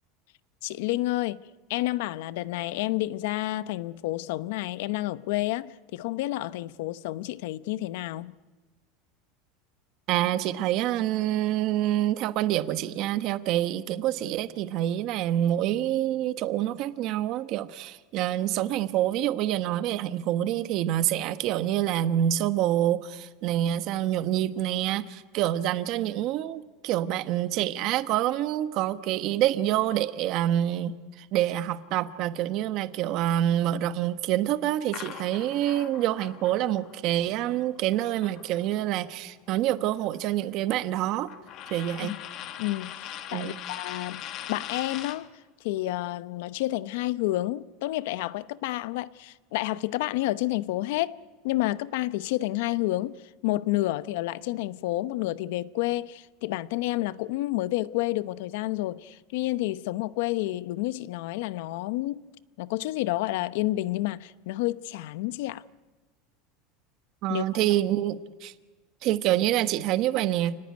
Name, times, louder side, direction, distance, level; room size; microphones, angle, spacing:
voice 1, 0.6-1.4 1.7-8.3 42.0-42.2 42.6-44.2 44.5-45.3 45.6-51.2 51.4-53.2 53.4-62.2 62.6-65.6 67.3-67.5, left 17 dB, 65° left, 0.8 m, -29 dB
voice 2, 10.1-41.3 41.7-42.1 43.3-43.6 67.2-68.5 69.0-70.5, right 12 dB, 40° right, 1.1 m, -27 dB
sound 1, 34.9-39.0 39.3-45.3, left 11 dB, 35° left, 1.5 m, -42 dB
29.5 x 18.5 x 9.5 m
supercardioid pair, 170°, 0 cm